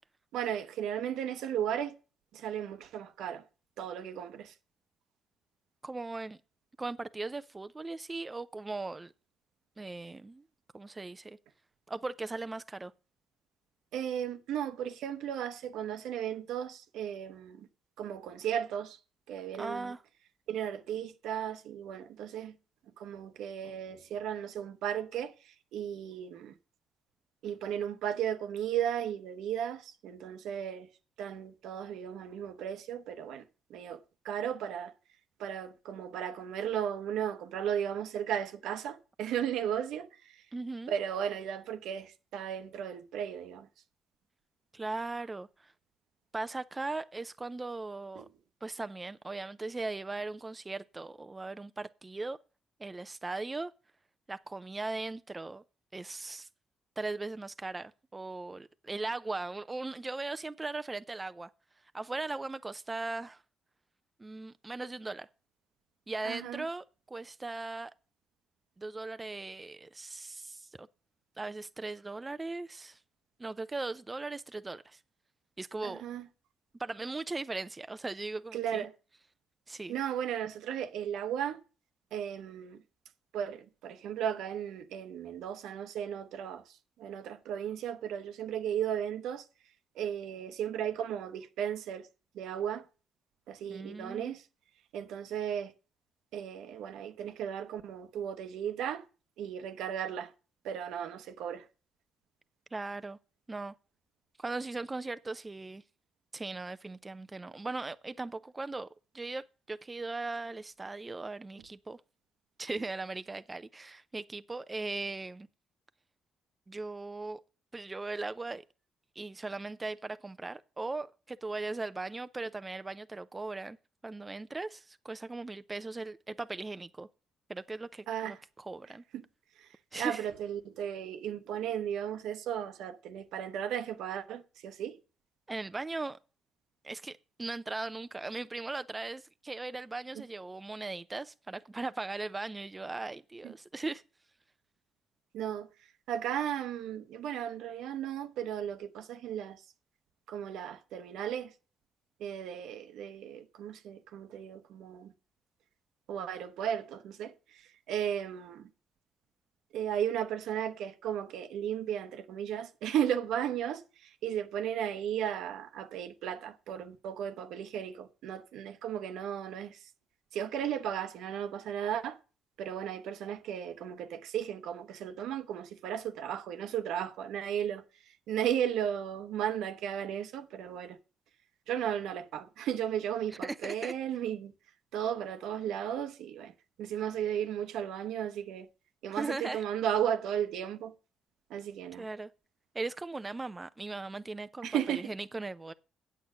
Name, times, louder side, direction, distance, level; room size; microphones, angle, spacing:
voice 1, 0.3-2.0 2.3-3.4 3.8-4.5 13.9-17.7 18.0-19.0 19.3-19.9 20.5-22.6 23.0-26.5 27.4-30.9 31.2-33.4 33.7-34.9 35.4-40.4 40.9-43.7 48.1-48.2 66.2-66.6 75.8-76.2 78.5-78.9 79.9-81.6 82.1-82.8 83.3-89.5 89.9-92.1 92.3-92.9 93.5-94.4 94.9-95.7 96.3-99.0 99.4-100.3 100.6-101.7 128.1-128.4 129.6-129.7 130.0-135.0 140.1-140.2 143.4-143.5 145.3-145.7 146.1-149.6 150.3-151.5 152.2-155.1 156.1-158.7 159.7-169.8 170.3-172.2 172.6-181.0 181.7-184.5 184.9-186.5 186.8-188.7 189.0-190.9 191.5-192.0 194.6-195.1, right 9 dB, 85° right, 0.9 m, -35 dB
voice 2, 5.8-6.4 6.8-9.1 9.8-10.4 10.7-11.4 11.9-12.9 19.6-20.0 40.5-40.9 44.7-45.7 46.3-48.3 48.6-52.4 52.8-53.7 54.3-55.6 55.9-56.5 57.0-61.5 61.9-63.4 64.2-65.3 66.1-67.9 68.8-70.9 71.4-73.0 73.4-75.0 75.6-76.0 76.8-78.9 79.7-80.0 93.7-94.3 102.7-103.2 103.5-103.7 104.4-105.8 106.3-108.9 109.1-112.0 112.6-115.5 116.7-117.4 117.7-118.6 119.2-123.8 124.0-127.1 127.5-129.0 129.9-130.3 135.5-136.2 136.8-144.0 183.4-184.0 189.1-189.6 191.9-192.3 192.7-195.7, right 3 dB, 20° right, 0.5 m, -38 dB
8.6 x 7.7 x 6.2 m
cardioid pair, 90°, 0 cm